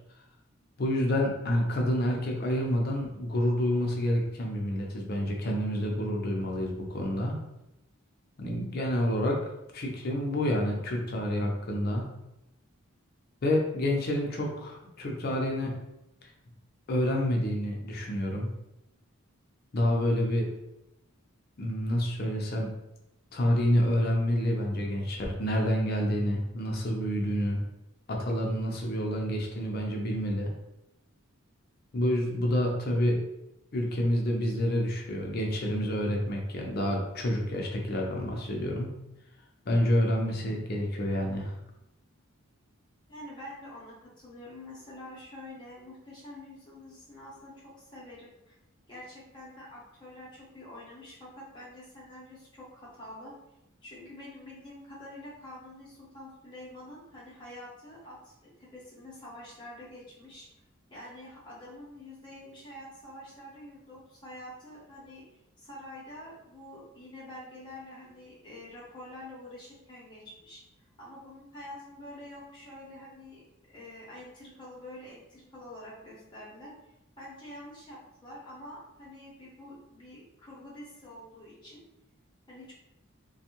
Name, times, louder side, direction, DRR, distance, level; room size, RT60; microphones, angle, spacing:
voice 1, 0.8-7.3 8.4-9.4 9.7-12.1 13.4-15.7 16.9-18.5 19.7-20.5 21.6-22.7 23.3-27.6 28.1-30.5 31.9-33.2 33.7-38.9 39.7-41.5, equal, 45° left, 0 dB, 0.5 m, -28 dB
voice 2, 43.1-48.6 48.9-53.3 53.8-60.5 60.9-65.3 65.6-70.6 71.0-76.7 77.2-81.8 82.5-82.7, left 1 dB, 20° left, -7 dB, 0.9 m, -47 dB
2.6 x 2.3 x 2.8 m, 0.89 s
head